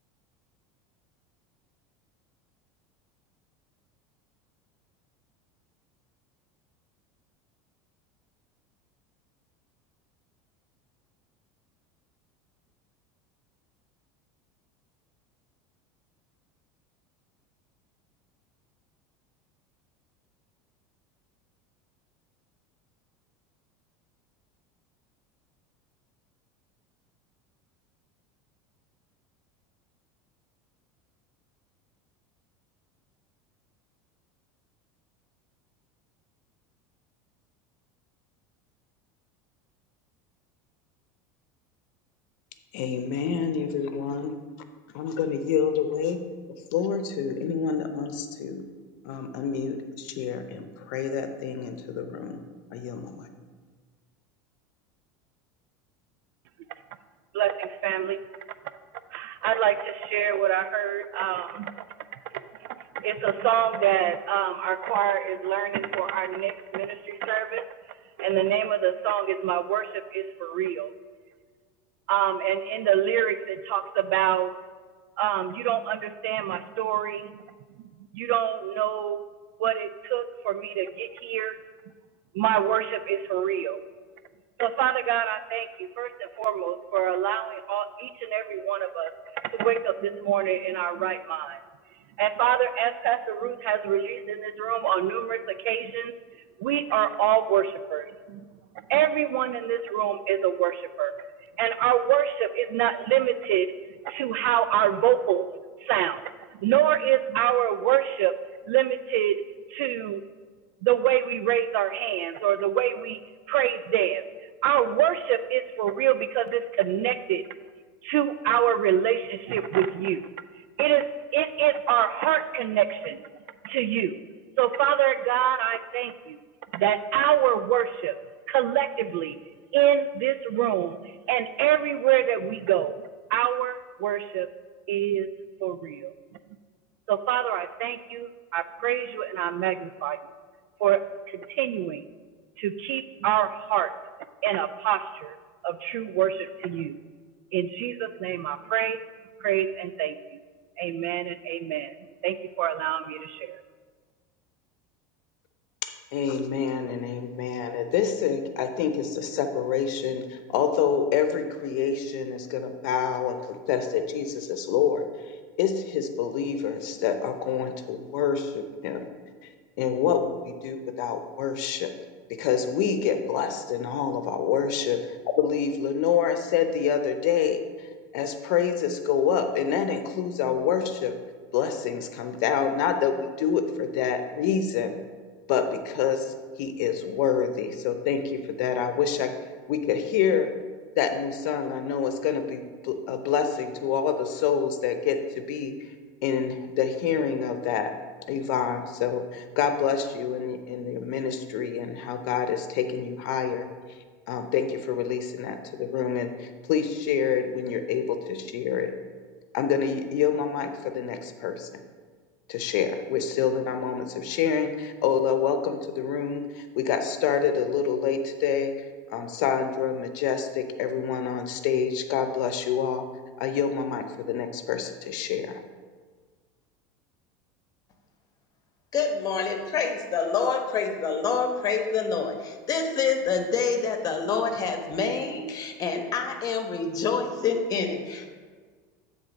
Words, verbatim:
Amen, everyone. I'm going to yield away the floor to anyone that wants to um, unmute, share, and pray that thing into the room. I yield my mic. Blessings, family. I'd like to share what I heard. Um, it's a song that um, our choir is learning for our next ministry service, and the name of the song is My Worship is For Real. Um, and in the lyrics, it talks about, um, you don't understand my story. You don't know what it took for me to get here. My worship is for real. So, Father God, I thank you, first and foremost, for allowing all, each and every one of us to wake up this morning in our right mind. And, Father, as Pastor Ruth has released in this room on numerous occasions, we are all worshipers. Everyone in this room is a worshiper. And our worship is not limited to how our vocals sound, nor is our worship limited to the way we raise our hands or the way we praise dance. Our worship is for real because it's connected to our relationship with you. It is, it is our heart connection to you. So, Father God, I thank you that our worship collectively in this room and everywhere that we go, our worship is for real. So, Father, I thank you, I praise you, and I magnify you for continuing to keep our hearts in a posture of true worship to you. In Jesus' name I pray, praise, and thank you. Amen and amen. Thank you for allowing me to share. Amen and amen. And this, I think, is the separation. Although every creation is going to bow and confess that Jesus is Lord, it's his believers that are going to worship him. And what would we do without worship? Because we get blessed in all of our worship. I believe Lenora said the other day, as praises go up, and that includes our worship, blessings come down. Not that we do it for that reason, but because he is worthy. So thank you for that. I wish I we could hear that new song. I know it's going to be a blessing to all the souls that get to be in the hearing of that, Yvonne. So God bless you in, in your ministry and how God is taking you higher. Um, thank you for releasing that to the room. And please share it when you're able to share it. I'm going to yield my mic for the next person to share. We're still in our moments of sharing. Ola, welcome to the room. We got started a little late today. Um, Sandra, Majestic, everyone on stage, God bless you all. I yield my mic for the next person to share. Good morning. Praise the Lord, praise the Lord, praise the Lord. This is the day that the Lord has made, and I am rejoicing in it.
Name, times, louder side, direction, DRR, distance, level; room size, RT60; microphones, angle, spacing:
voice 1, 42.7-44.3 44.9-46.2 46.7-48.6 49.0-52.4 52.7-53.3 155.8-169.1 169.4-169.5 169.8-171.9 172.4-181.1 181.5-184.9 185.5-189.3 189.7-190.5 191.0-195.9 196.2-197.9 198.3-204.0 204.3-208.9 209.5-211.7 212.5-218.7 219.1-223.0 223.4-225.6, left 8 dB, 70° left, 8 dB, 0.7 m, -27 dB
voice 2, 57.3-58.2 59.1-61.7 62.6-67.6 68.2-70.9 72.1-74.5 75.2-77.4 78.1-79.2 79.6-81.6 82.3-83.8 84.6-89.1 89.5-91.6 92.2-96.1 96.6-98.4 98.9-101.1 101.6-103.7 104.0-105.5 105.8-108.3 108.7-109.4 109.7-110.2 110.8-113.2 113.5-114.2 114.6-117.4 118.0-120.2 120.8-121.1 121.3-123.2 123.6-124.1 124.6-126.4 126.7-128.2 128.5-129.3 129.7-133.0 133.3-134.5 134.9-135.3 135.6-136.1 137.1-140.2 140.8-141.0 141.3-142.0 142.6-143.9 144.4-145.4 145.6-147.0 147.5-149.0 149.4-150.2 150.8-151.9 152.2-153.6, right 12 dB, 75° right, 14 dB, 0.4 m, -25 dB
voice 3, 228.9-238.3, left 5 dB, 35° left, 5 dB, 1.1 m, -27 dB
8.8 x 3.7 x 5.2 m, 1.5 s
supercardioid pair, 110°, 10 cm